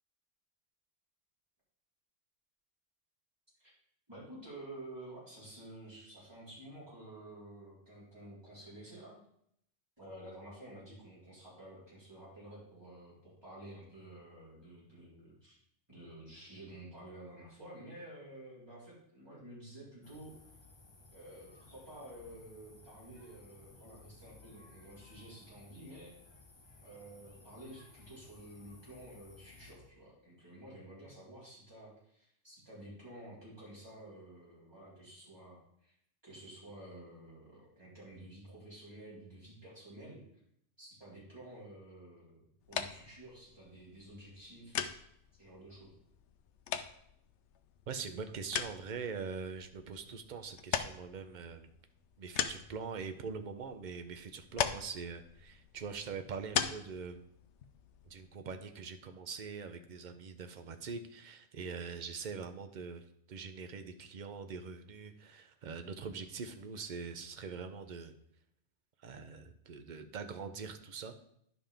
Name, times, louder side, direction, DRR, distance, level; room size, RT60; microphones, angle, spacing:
voice 1, 4.1-9.2 10.0-15.6 15.9-20.4 21.1-26.1 26.8-36.0 36.2-40.2 40.8-42.4 42.7-45.1 45.4-45.9, right 1 dB, 20° right, -8 dB, 4.0 m, -51 dB
sound 1, 20.0-29.9, left 3 dB, 25° left, 0.7 m, -59 dB
sound 2, 42.6-58.3, left 8 dB, 70° left, 0.9 m, -41 dB
voice 2, 47.9-51.7 52.2-57.2 58.0-68.1 69.0-71.2, right 5 dB, 45° right, 8 dB, 0.7 m, -43 dB
11.0 x 5.6 x 3.4 m, 0.72 s
omnidirectional pair, 1.3 m